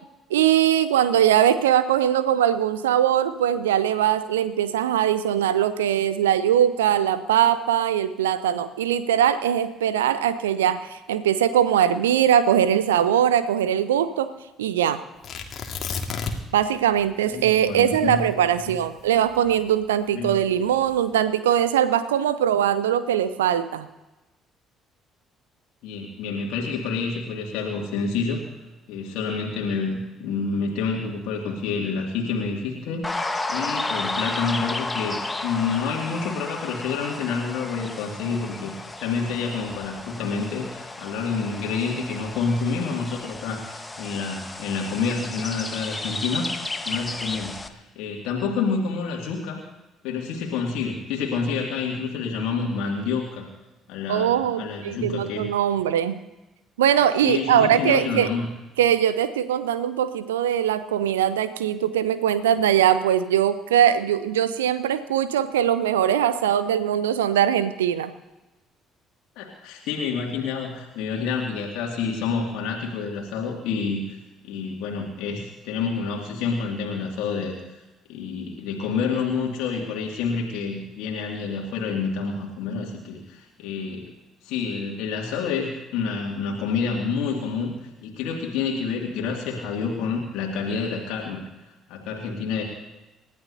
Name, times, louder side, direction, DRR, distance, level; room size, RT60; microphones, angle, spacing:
voice 1, 0.3-14.3 14.6-15.0 16.5-23.9 54.1-56.2 56.8-58.3 58.8-68.1, right 10 dB, 75° right, 13 dB, 0.8 m, -21 dB
Tearing, 15.2-16.6 16.9-17.0 17.6-19.9 20.6-21.1, left 5 dB, 45° left, 1.9 m, -32 dB
voice 2, 17.3-18.3 18.7-18.8 20.1-20.4 25.8-28.4 28.9-33.2 33.5-49.6 50.0-53.5 53.9-55.5 57.2-58.5 69.4-74.2 74.4-77.8 78.1-84.1 84.4-91.4 91.9-92.6, left 5 dB, 60° left, -1 dB, 2.3 m, -28 dB
sound 1, 33.0-47.7, left 2 dB, 15° left, 1.3 m, -33 dB
29.0 x 14.0 x 2.8 m, 1.1 s
figure-of-eight pair, 50°, 0 cm